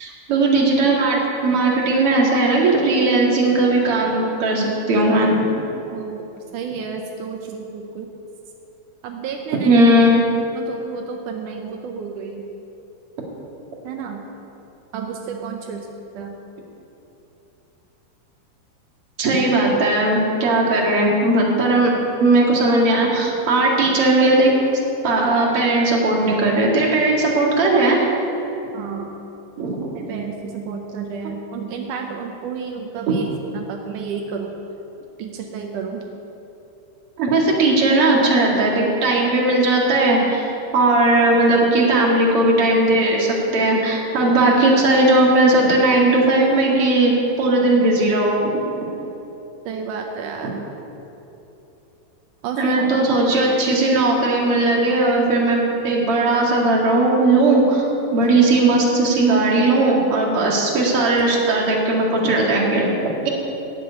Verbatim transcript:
क्योंकि digital marketing में ऐसा है ना कि फ्रीलैंसिंग का भी काम कर सकती हूँ मैं। ओ सही है वैसे तो वो चीज़ बिल्कुल। अब देख लेना कि हम्म। वो तो वो तो करना ही, वो तो हो गई है ना। अब उससे कौन छुड़ सकता है। सही बात है, अब क्या कर रहे हैं ब- पर हम- मेरे को समझ नहीं आया। आर्ट टीचर के लिए देख, पेरेंट्स सपोर्ट नहीं कर रहे, तेरे पेरेंट्स सपोर्ट कर रहे हैं? हाँ मेरे पेरेंट्स भी सपोर्ट कर रहे हैं, उन इनफैक्ट उनको भी, उनका भी यही सपना था कि मैं यही करूँ, टीचर का ही करूँ। वैसे टीचर ना अच्छा रहता है, देख टाइम भी मिल जाता है और मतलब कि फैमिली को भी टाइम दे सकते हैं। अब बाकी सारी जॉब में ऐसा होता है नाइन टू फाइव में कि पूरे दिन बिजी रहो। सही बात है यार। और फिर मैं तो सोची अच्छी सी नौकरी मिल लगे और फिर मैं एक बड़ा सा घर रहूं लूं, बड़ी सी मस्त सी गाड़ी लूं और बस फिर सारे रिश्तेदार देख के मेरे को चिढ़ जाएंगे।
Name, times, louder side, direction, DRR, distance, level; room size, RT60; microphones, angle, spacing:
voice 1, 0.0-5.4 9.5-10.2 19.2-21.9 22.2-24.5 25.0-28.0 29.6-30.0 33.1-33.2 37.2-48.5 50.4-50.5 52.6-63.3, right 2 dB, 45° right, -2 dB, 2.3 m, -17 dB
voice 2, 5.9-6.2 6.5-8.1 9.0-9.7 10.5-12.4 13.9-14.3 14.9-15.9 16.2-16.4 28.7-29.1 30.0-33.3 33.5-34.6 35.2-36.0 49.7-50.5 52.4-52.9, right 6 dB, 85° right, 3 dB, 1.8 m, -31 dB
15.0 x 6.0 x 9.6 m, 3.0 s
omnidirectional pair, 4.6 m